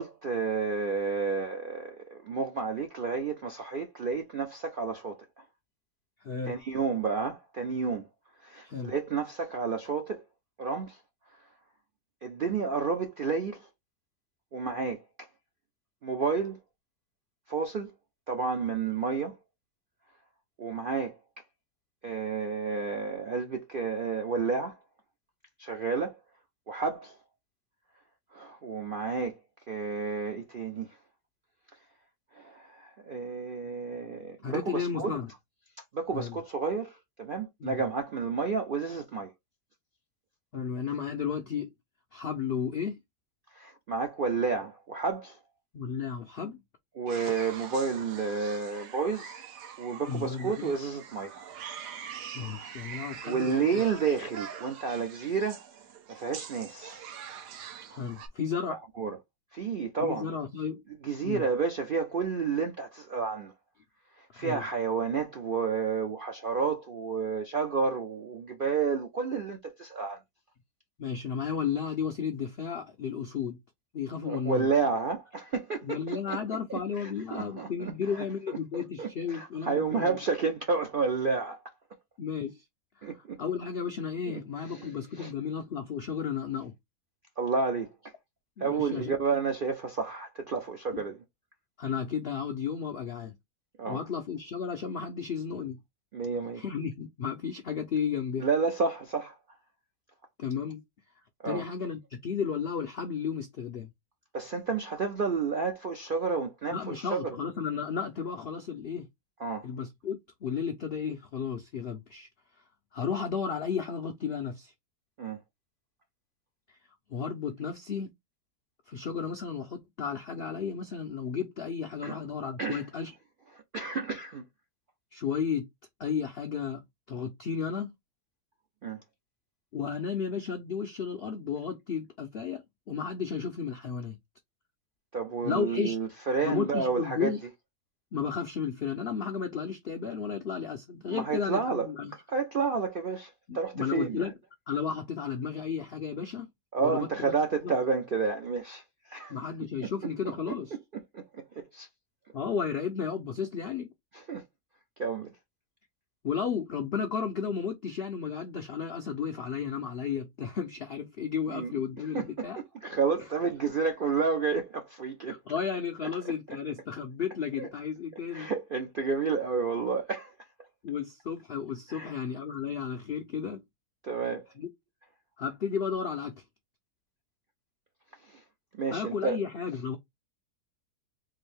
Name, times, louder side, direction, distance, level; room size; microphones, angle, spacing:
voice 1, 0.0-5.4 6.5-8.1 8.4-10.2 10.6-11.0 12.2-13.7 14.5-15.0 16.0-16.6 17.5-17.9 18.3-19.4 20.6-21.2 22.0-24.8 25.6-26.2 26.7-27.2 28.3-29.4 29.7-31.0 32.3-35.1 35.9-39.3 43.5-45.4 47.0-49.4 49.8-51.4 52.9-55.6 56.1-57.0 58.7-59.2 59.5-60.3 61.0-63.5 64.2-70.2 74.2-76.4 76.7-81.6 83.0-83.4 84.3-84.4 84.7-84.9 85.2-85.3 87.4-87.9 88.6-91.2 93.8-94.0 96.1-96.6 98.4-99.3 101.4-101.6 104.3-107.3 109.4-109.7 115.2-115.4 122.0-122.2 122.6-122.8 123.7-124.4 128.8-129.0 135.1-137.3 141.1-141.9 142.3-144.3 146.7-148.8 149.1-149.4 149.8-149.9 150.9-151.9 154.1-154.4 155.0-155.3 161.5-161.7 162.1-162.5 162.8-165.4 167.6-167.7 168.3-170.3 171.9-172.1 174.0-174.4 178.2-178.4 178.8-179.4, right 5 dB, 65° right, 0.5 m, -31 dB
voice 2, 6.2-6.6 8.6-8.9 34.4-35.3 36.1-36.4 37.6-37.8 40.5-41.7 42.1-43.0 45.7-46.6 50.1-50.7 52.3-53.8 57.9-58.8 60.0-60.8 61.2-61.4 64.3-64.6 71.0-73.6 73.9-74.7 75.8-80.2 82.2-82.6 83.0-83.1 83.4-86.7 88.6-89.1 90.9-91.0 91.8-93.3 93.8-95.8 96.6-98.5 100.4-100.8 101.4-103.9 106.7-109.1 109.6-112.3 112.9-114.7 117.1-118.1 118.9-123.1 125.1-125.7 126.0-126.8 127.1-127.9 129.7-132.6 132.9-134.2 135.4-136.0 136.4-137.4 138.1-142.1 143.5-144.3 144.7-146.5 146.8-147.3 147.6-147.7 149.3-150.8 152.3-153.9 156.2-162.6 165.3-168.5 170.8-173.6 174.6-174.7 175.4-176.3 178.9-180.0, left 7 dB, 70° left, 0.5 m, -33 dB
sound 1, 47.1-58.3, right 8 dB, 85° right, 1.3 m, -44 dB
3.8 x 2.6 x 3.3 m
omnidirectional pair, 1.7 m